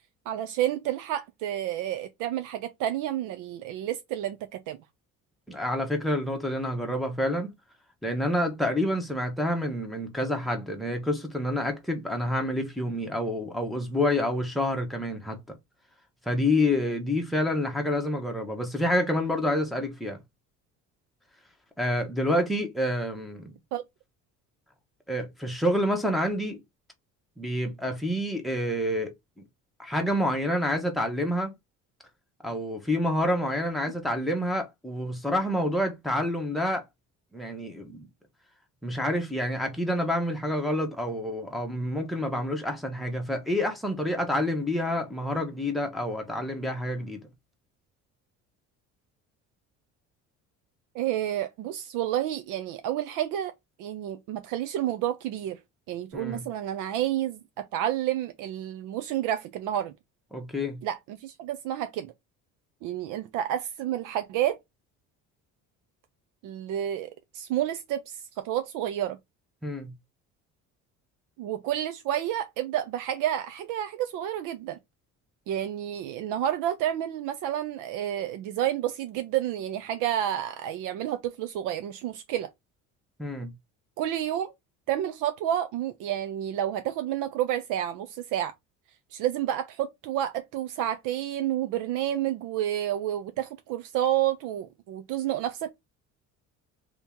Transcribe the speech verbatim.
علشان تلحق ت- تعمل حاجات تانية من ال- الليست اللي انت كاتبها. على فكرة النقطة دي أنا هجربها فعلا، لأن أنا تقريبا سمعتها من من كذا حد، إن هي قصة إن أنا أكتب أنا هعمل إيه في يومي أو أو أسبوعي أو الشهر كمان حتى. فدي دي فعلا حاجة لازم أجربها. بس في حاجة كمان برضو عايز أسألك فيها. آه دلوقتي آم، آه في الشغل مثلا عندي بيبقى في آه حاجة معينة أنا عايز أتعلمها، او في مهارة معينة انا عايز اتعلمها. والصراحة موضوع التعلم ده يعني مش عارف، يعني اكيد انا بعمل حاجة غلط او او ممكن ما بعملوش احسن حاجة. فايه احسن طريقة اتعلم بيها مهارة جديدة او اتعلم بيها حاجة جديدة؟ إيه، بص والله يعني اول حاجة، يعني ما تخليش الموضوع كبير. يعني تقول امم. مثلا انا عايز اتعلم الموشن جرافيك النهاردة. اوكي. لا، مفيش حاجة اسمها كده. يعني انت قسم الحاجات ل small steps، خطوات صغيرة. امم. وكل شوية ابدأ بحاجة حاجة حاجة صغيرة جدا. يعني النهاردة تعمل مثلا آه، ديزاين بسيط جدا، يعني حاجة يعملها طفل صغير مش مشكلة. امم. كل يوم تعمل خطوة، م- يعني لو هتاخد منك ربع ساعة نص ساعة. مش لازم بقى تحط وقت وساعتين وبرنامج و... و... وتاخد كورسات و... وتزنق نفسك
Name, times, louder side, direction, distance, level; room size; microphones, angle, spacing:
voice 1, 0.3-4.8 23.7-23.8 50.9-53.5 53.8-55.6 55.9-59.9 60.8-62.1 62.8-64.6 66.4-69.2 71.4-74.8 75.5-82.5 84.0-84.5 84.9-88.5 89.1-95.7, right 11 dB, 80° right, 0.6 m, -30 dB
voice 2, 5.5-7.5 8.0-15.4 16.3-20.2 21.8-23.5 25.1-26.6 27.4-29.1 29.8-31.5 32.4-36.8 37.3-38.1 38.8-47.2 56.1-56.4 60.3-60.8 69.6-69.9 83.2-83.5, left 1 dB, ahead, 0.9 m, -28 dB
2.9 x 2.9 x 3.4 m
cardioid pair, 125°, 31 cm